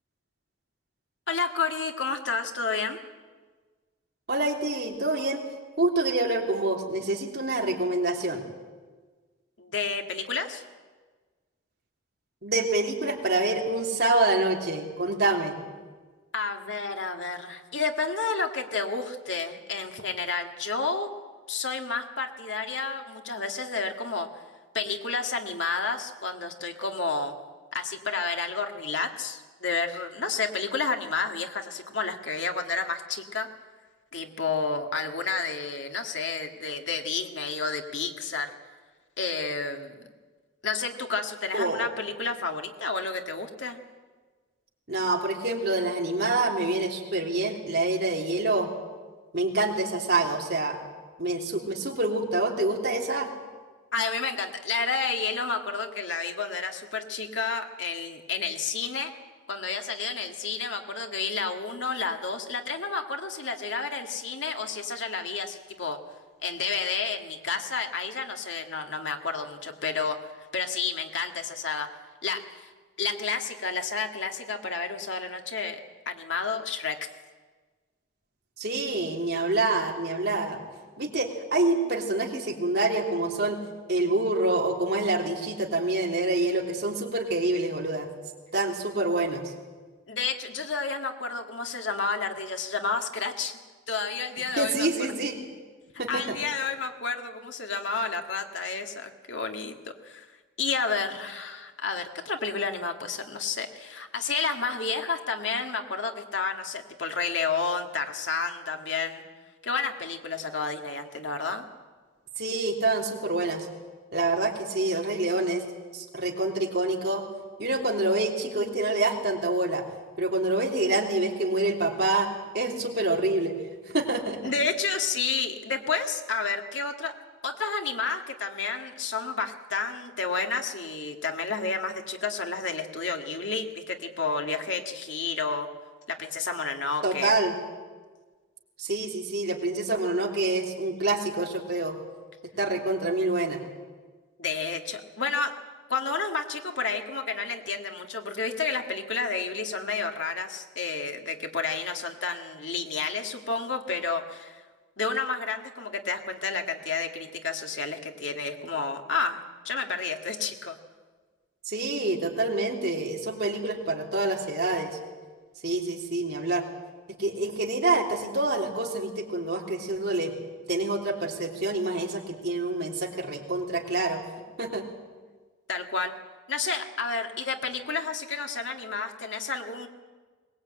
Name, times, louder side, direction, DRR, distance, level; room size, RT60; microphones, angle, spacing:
voice 1, 1.3-3.0 9.6-10.6 16.3-21.1 21.5-24.3 24.7-27.3 27.7-33.5 34.1-38.5 39.2-40.0 40.6-43.8 53.9-59.1 59.5-66.0 66.4-71.9 72.2-72.7 73.0-75.8 76.1-77.1 90.1-93.6 93.9-94.9 96.1-99.8 100.0-100.3 100.6-109.2 109.6-111.6 124.4-127.1 127.4-135.7 136.1-137.3 144.4-145.5 145.9-154.6 155.0-160.8 175.7-176.2 176.5-179.9, left 4 dB, 80° left, 5 dB, 2.0 m, -30 dB
voice 2, 4.3-5.4 5.8-8.4 12.4-15.6 41.5-41.9 44.9-48.7 49.3-50.8 51.2-53.3 78.6-80.6 81.0-83.6 83.9-88.1 88.5-89.5 94.6-95.3 96.0-96.4 112.4-113.7 114.1-115.6 115.9-117.2 117.6-119.9 120.2-123.6 123.9-124.4 137.0-137.6 138.8-142.0 142.6-143.6 161.7-165.0 165.6-166.7 167.2-170.3 170.7-174.2 174.6-174.9, right 2 dB, 60° right, 1 dB, 3.2 m, -26 dB
22.0 x 20.0 x 8.8 m, 1.4 s
head